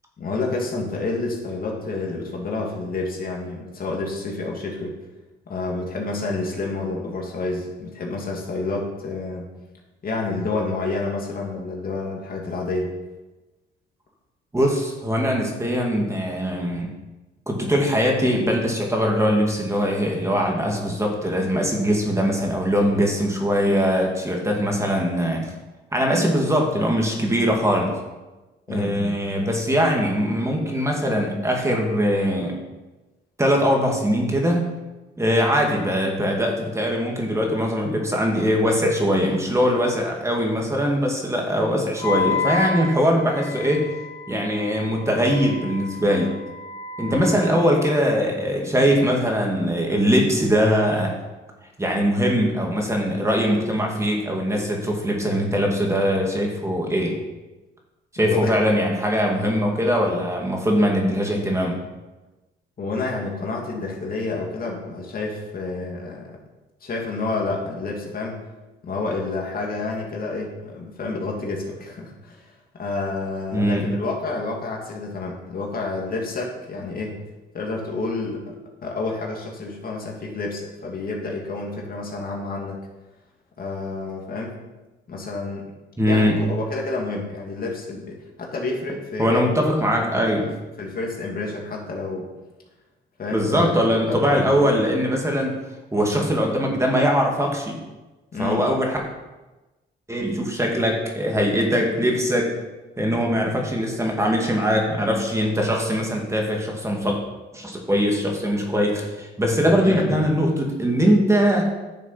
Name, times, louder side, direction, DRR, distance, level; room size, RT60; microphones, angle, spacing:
voice 1, 0.2-4.9 5.5-9.5 10.0-12.9 28.7-29.2 47.0-47.3 58.2-58.6 62.8-66.4 66.8-68.4 68.8-77.2 77.5-78.6 78.8-82.8 83.6-84.6 85.1-85.7 86.1-89.5 89.9-90.0 90.4-92.3 93.2-94.7 98.3-98.6 109.8-110.3, left 3 dB, 45° left, -1 dB, 2.6 m, -29 dB
voice 2, 14.5-16.9 17.5-25.5 25.9-27.9 28.7-32.6 33.4-34.7 35.2-43.8 44.3-46.3 47.0-51.1 51.8-57.2 58.1-61.8 73.5-73.9 86.0-86.4 89.2-90.5 93.3-95.5 95.9-97.8 98.4-99.0 100.1-102.5 103.0-107.2 107.5-111.7, equal, 15° right, 0 dB, 2.3 m, -21 dB
Wind instrument woodwind instrument, 42.0-48.1, left 4 dB, 15° left, 3.5 m, -31 dB
10.5 x 7.2 x 5.8 m, 1.1 s
cardioid pair, 90°, 20 cm